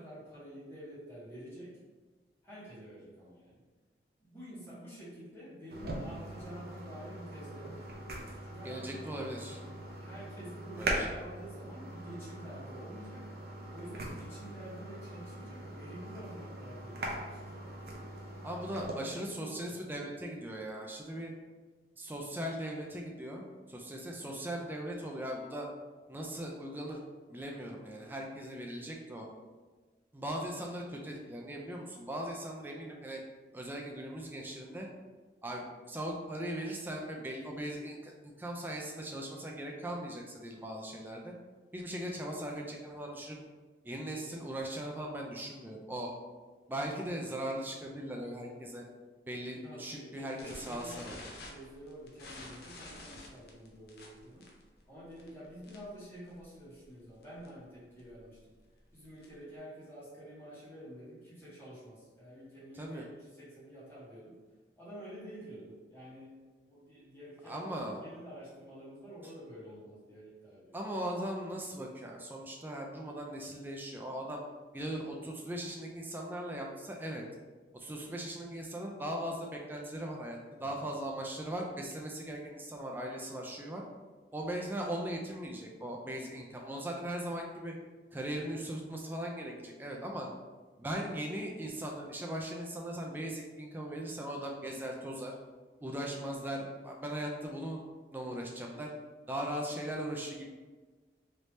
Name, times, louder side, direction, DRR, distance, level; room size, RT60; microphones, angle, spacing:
voice 1, 0.0-1.8 2.4-3.6 4.2-7.9 8.4-9.1 10.0-13.3 13.7-18.0 18.7-19.8 49.6-54.5 54.9-58.5 58.9-64.4 64.8-66.4 66.7-70.8 80.6-80.9, equal, 15° left, -11 dB, 1.1 m, -49 dB
sound 1, 5.7-18.9, right 1 dB, 55° right, 0.6 m, -41 dB
voice 2, 8.6-9.6 10.8-11.1 18.4-21.3 22.0-23.4 23.7-25.7 26.1-27.0 27.3-29.3 30.1-33.2 33.5-34.9 35.4-41.3 41.7-43.4 43.8-46.2 46.7-48.8 49.3-51.1 62.8-63.0 67.4-68.0 70.7-74.4 74.7-77.2 77.7-83.8 84.3-87.7 88.1-90.3 90.8-95.3 95.8-97.8 98.1-98.9 99.3-100.4, right 1 dB, 10° right, 0 dB, 0.3 m, -39 dB
sound 2, 50.4-56.0 56.3-56.6 56.8-56.9 57.2-57.5 58.0-59.5, left 2 dB, 60° left, 0.6 m, -49 dB
3.3 x 2.7 x 3.1 m, 1.3 s
head